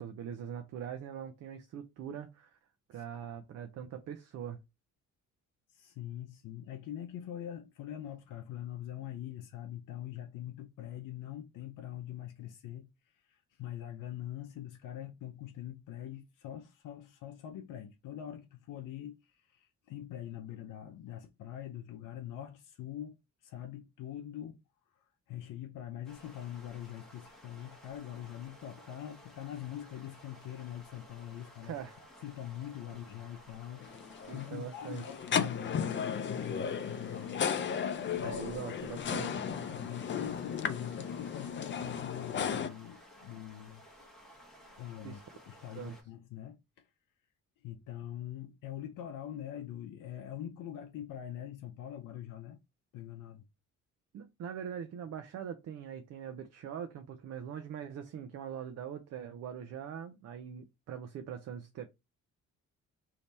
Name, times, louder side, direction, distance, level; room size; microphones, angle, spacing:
voice 1, 0.0-2.6 2.9-4.6 31.6-32.0 34.3-35.1 38.2-39.4 45.0-45.2 45.7-46.0 54.1-61.9, right 8 dB, 55° right, 0.5 m, -42 dB
voice 2, 5.7-24.6 24.9-31.8 32.2-37.4 39.7-44.1 44.8-45.2 45.5-46.9 47.6-52.6 52.9-53.5, left 11 dB, 90° left, 0.6 m, -44 dB
sound 1, 26.0-46.0, equal, ahead, 1.3 m, -56 dB
sound 2, 33.8-42.7, left 7 dB, 40° left, 0.5 m, -35 dB
3.3 x 2.8 x 4.1 m
cardioid pair, 120°, 31 cm